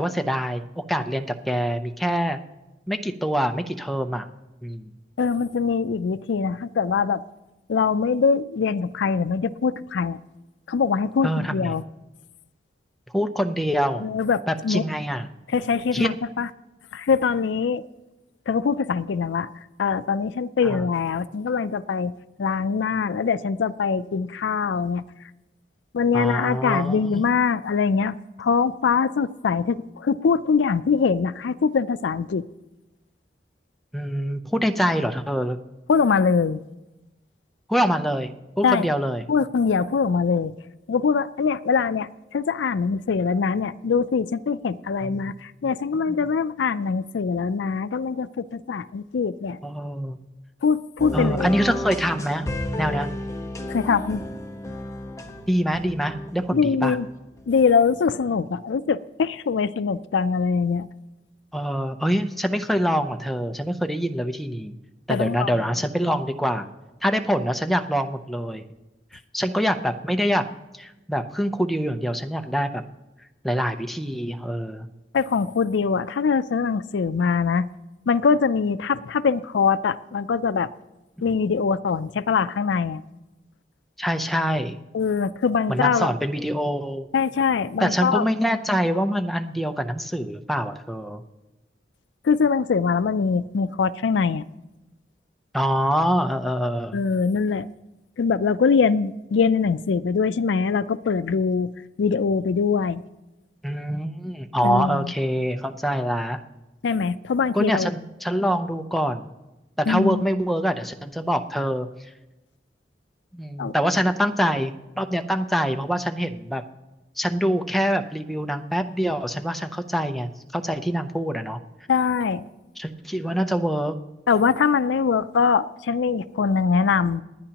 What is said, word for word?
ว่าเสียดายโอกาสเรียนกับแกมีแค่ไม่กี่ตัวไม่กี่เทอมอ่ะอืมเออมันจะมีอีกวิธีนะถ้าเกิดว่าแบบเราไม่ได้เรียนกับใครหรือไม่ได้พูดกับใครอะเขาบอกว่าให้พูเอดคนอทำเดีไงยวพูดคนเดียวเออแบบแบบสมมติยังไงอ่ะเธอใช้ชีวิตคิดมาใช่ปะคือตอนนี้เธอก็พูดภาษาอังกฤษนะว่าเออตอนนี้ฉันตื่นแล้อ่าวฉันกำลังจะไปล้างหน้าแล้วเดี๋ยวฉันจะไปกินข้าวเนี่ยวันอ๋เนี้อยนะอากาศดีมากอะไรเงี้ยท้องฟ้าสดใสเธอคือพูดทุกอย่างที่เห็นนะให้พูดเป็นภาษาอังกฤษอืมพูดในใจเหรอเธอพูดออกมาเลยพูดออกมาเลยพูดใช่คนเดียวเลยพูดคนเดียวพูดออกมาเลยแล้วก็พูดว่าอันเนี้ยเวลาเนี่ยฉันจะอ่านหนังสือแล้วนะเนี่ยดูสิฉันไปเห็นอะไรมาเนี่ยฉันกำลังจะเริ่มอ่านหนังสือแล้วนะกำลังจะฝึกภาษาอังกฤษเนี่ยเออพูดพูดเอไปเลยออันนี้เธอเคยทำไหมแนวเนี้ยเคยทดีไหมดีไหมได้ผำดีลดีป่ะดีแล้วรู้สึกสนุกอะรู้สึกเอ๊ะทำไมสนุกจังอะไรอย่างเงี้ยเออเอ้ยฉันไม่เคยลองอ่ะเธอฉันไม่เคยได้ยินเลยวิธีนี้แต่เดี๋ยวนะเธอต้องลองเดี๋ยวนะฉันไปลองดีกว่าถ้าได้ผลนะฉันอยากลองหมดเลยฉันก็อยากแบบไม่ได้อยากแบบครึ่งครูดิวอย่างเดียวฉันอยากได้แบบหลายๆวิธีเออแต่ของครูดิวอะถ้าเธอซื้อหนังสือมานะมันก็จะมีถ้าถ้าเป็นคอร์สอะมันก็จะแบบมีวิดีโอสอนใช่ปะล่ะข้างในอะ ใช่ใช่เออคือบางเหมือนนางสอเจ้าอะนเป็นวิดีโอใช่ใช่บาแต่งเจ้าฉันก็ไม่แน่ใจว่ามันอันเดียวกับหนังสือหรือเปล่าอ่ะเธอคือซื้อหนังสือมาแล้วมันมีมีคอร์สข้างในอ่ะอ๋อเออเออเออเออนั่นแหละคือแบบเราก็เรียนเรียนในหนังสือไปด้วยใช่ไหมเราก็เปิดดูวิดีโอไปด้วยอืมอ๋อเอโอเคอเข้าใจละใช่ไหมเพราะบางทีเราก็เนี่ยฉันฉันลองดูก่อนแต่ถ้าเวิร์กไม่อืมเวิร์กอ่ะเดี๋ยวฉันจะบอกเธออืมแต่ว่าฉันน่ะตั้งใจรอบเนี้ยตั้งใจเพราะว่าฉันเห็นแบบฉันดูแค่แบบรีวิวนางแป๊บเดียวฉันว่าฉันเข้าใจไงเข้าใจที่นางพูดอะเนาะใช่ฉันคิดว่าน่าจะเวิร์กแต่ว่าถ้ามันไม่เวิร์กก็ฉันมีอีกคนหนึ่งแนะนำ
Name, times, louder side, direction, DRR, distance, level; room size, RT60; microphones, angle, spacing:
voice 1, 0.0-2.4 2.9-4.3 4.6-4.9 11.2-11.7 13.1-14.1 14.5-15.3 15.9-16.1 20.6-20.8 26.1-27.2 33.9-35.6 37.7-38.3 38.6-39.2 45.0-45.3 46.1-46.2 49.6-50.2 51.1-52.5 52.8-53.1 55.5-57.0 61.5-64.8 65.1-66.7 67.0-68.6 69.3-70.4 70.7-72.8 73.4-74.9 84.0-84.8 85.7-87.1 87.8-91.2 95.5-97.0 103.6-106.4 107.5-109.3 109.8-111.9 113.3-116.6 117.2-121.6 122.8-123.9, equal, ahead, 6 dB, 0.6 m, -25 dB
voice 2, 5.2-7.2 7.7-10.2 10.7-11.8 14.0-14.8 15.5-16.5 16.9-17.8 18.5-19.5 19.8-22.1 22.4-25.0 25.9-32.4 35.9-36.6 38.6-38.9 39.3-40.5 40.9-49.6 50.6-51.5 53.7-54.2 56.5-57.1 57.5-60.9 65.1-65.5 75.1-77.7 78.1-80.7 81.2-83.0 84.9-86.1 87.1-88.2 92.2-94.5 96.9-97.7 98.2-101.7 102.0-103.0 104.6-105.1 106.8-107.9 109.9-110.3 113.6-113.7 121.9-122.5 124.3-127.2, left 5 dB, 90° left, 16 dB, 0.4 m, -23 dB
sound 1, 51.0-57.4, left 1 dB, 15° left, 1.1 m, -32 dB
29.5 x 9.9 x 2.9 m, 1.0 s
head